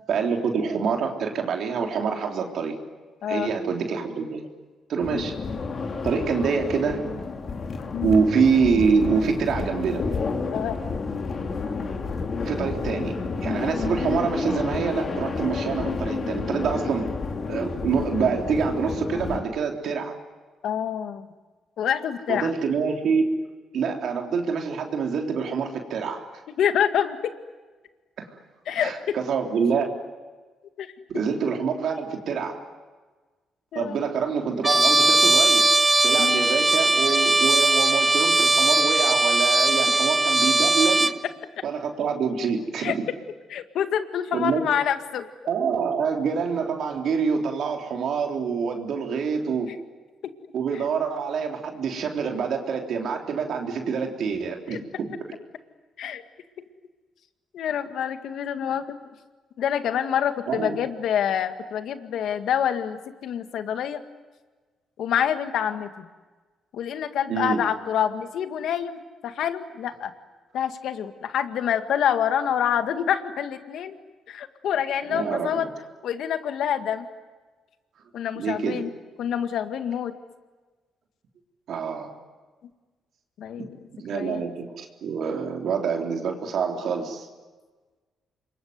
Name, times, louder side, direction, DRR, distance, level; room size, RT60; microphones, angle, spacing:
voice 1, 0.1-2.8 3.3-4.4 4.9-5.3 6.0-7.1 8.0-10.1 12.4-17.1 17.5-20.1 22.3-23.3 23.7-26.2 28.2-28.3 28.8-30.0 31.1-32.6 33.8-35.7 36.0-41.1 41.6-43.0 44.3-44.6 45.5-49.7 50.5-55.1 60.5-60.8 67.3-67.6 75.1-75.7 78.4-78.9 81.7-82.1 83.9-87.3, right 5 dB, 65° right, 3 dB, 3.6 m, -26 dB
voice 2, 3.2-3.5 5.1-5.3 7.9-8.2 10.5-10.8 20.6-21.3 21.8-22.5 26.6-27.3 28.7-29.2 30.8-30.9 33.7-34.0 36.2-36.5 42.8-43.0 43.5-45.3 50.2-50.3 54.7-54.8 56.0-56.2 57.5-59.0 59.6-64.0 65.0-66.1 66.7-70.1 70.5-74.0 74.3-75.7 76.0-77.1 78.1-78.9 79.2-80.1 83.4-83.8 84.1-84.4, left 9 dB, 75° left, 9 dB, 2.0 m, -27 dB
sound 1, 5.0-19.4, left 4 dB, 45° left, 3.2 m, -30 dB
Trumpet, 34.6-41.2, right 2 dB, 15° right, 0.8 m, -19 dB
27.0 x 23.0 x 9.6 m, 1.3 s
cardioid pair, 90°, 0 cm